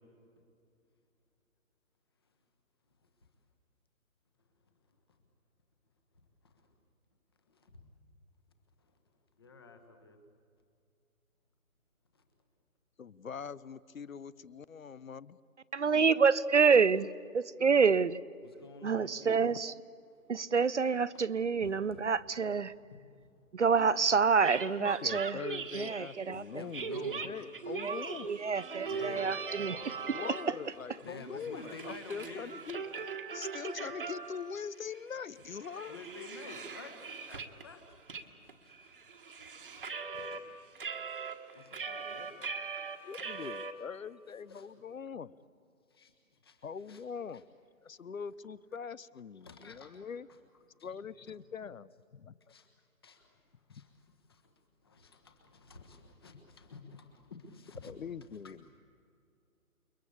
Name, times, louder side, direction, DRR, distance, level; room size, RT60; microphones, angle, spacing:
voice 1, 7.5-8.0 9.4-10.2 18.4-19.4 21.1-21.2 21.6-22.1 22.9-23.3 26.5-27.3 28.1-28.3 28.8-29.3 29.9-30.1 31.0-32.5 35.8-39.8 40.1-40.3 41.5-42.3 43.2-43.6 44.3-44.7 45.9-46.1 46.4-47.0 47.3-47.4 49.4-49.9 50.3-50.9 52.5-52.7 53.0-53.4 53.7-54.5 54.8-57.9 58.2-58.7, left 2 dB, 15° left, 7 dB, 1.3 m, -51 dB
voice 2, 13.0-15.4 24.8-26.9 27.2-28.3 29.6-29.7 30.0-32.8 33.3-36.0 43.0-45.3 46.6-47.4 47.8-50.3 50.8-51.9 52.2-52.3 53.7-53.8 57.8-58.6, left 6 dB, 65° left, 20 dB, 0.8 m, -42 dB
voice 3, 15.7-17.1 17.3-18.2 18.8-19.7 20.3-22.7 23.5-25.4 25.7-26.6 27.8-27.9 28.3-29.8, right 5 dB, 55° right, 17 dB, 0.6 m, -27 dB
sound 1, 24.4-26.3 26.7-30.7 31.0-34.5 34.9-35.0 35.4-37.6 38.1-38.2 38.5-40.4 40.7-43.7, right 5 dB, 35° right, 1.5 m, -40 dB
29.0 x 22.5 x 8.5 m, 2.4 s
hypercardioid pair, 170°, 44 cm